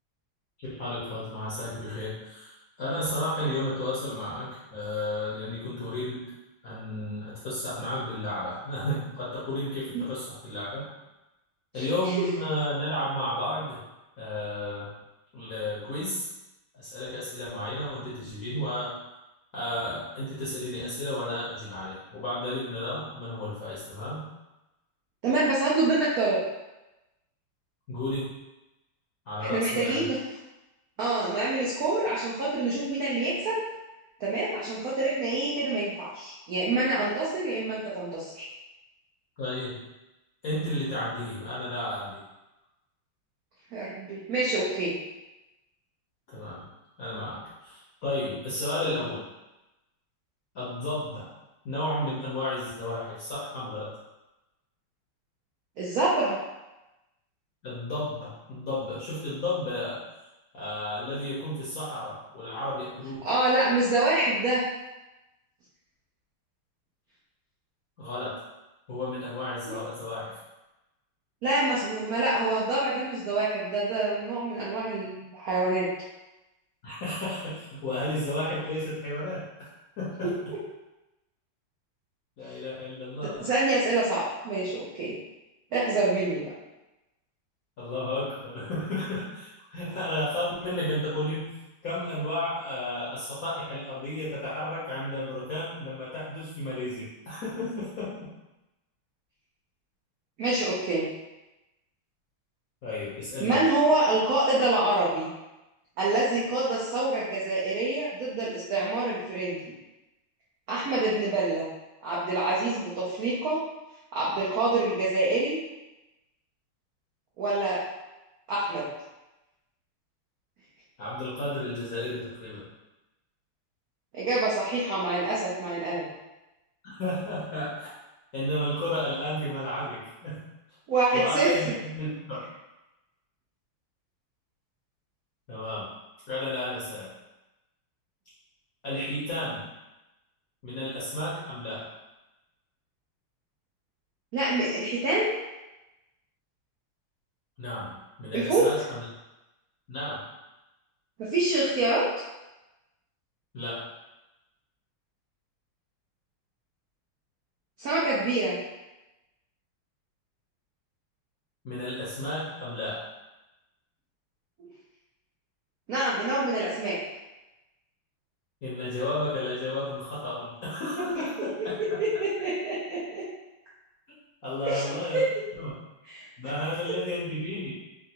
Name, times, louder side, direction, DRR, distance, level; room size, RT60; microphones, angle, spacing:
voice 1, 0.6-6.3 6.6-10.9 11.7-13.8 14.2-14.9 15.3-16.2 16.7-19.0 19.5-24.3 27.9-28.3 29.3-30.1 39.4-39.8 40.4-42.2 46.3-46.7 47.0-49.3 50.5-51.3 51.6-53.9 57.6-60.0 60.5-63.3 68.0-68.4 68.9-70.4 76.8-79.5 80.0-80.3 82.4-83.5 87.8-98.2 102.8-103.5 121.0-122.7 126.8-127.9 128.3-130.5 131.1-132.4 135.5-135.9 136.3-137.1 138.8-139.6 140.6-141.9 147.6-149.0 149.9-150.3 153.5-153.8 161.6-163.0 168.6-172.0 174.4-175.2 175.6-175.7 176.4-177.7, left 1 dB, 60° left, -9 dB, 0.9 m, -32 dB
voice 2, 25.2-26.4 29.4-30.2 31.0-33.6 34.2-38.5 43.7-45.0 55.8-56.4 63.2-64.6 71.4-75.9 80.2-80.6 83.4-85.1 85.7-86.5 100.4-101.1 103.4-105.3 106.0-109.7 110.7-111.7 112.0-113.6 114.1-115.6 117.4-117.8 118.5-118.9 124.1-126.0 130.9-131.7 144.3-145.3 148.3-148.7 151.2-152.0 157.8-158.6 164.6-164.7 165.9-167.0 172.0-173.2 174.6-175.2 176.1-176.3, right 2 dB, 85° right, -7 dB, 0.8 m, -26 dB
3.8 x 2.3 x 2.7 m, 0.98 s
omnidirectional pair, 2.4 m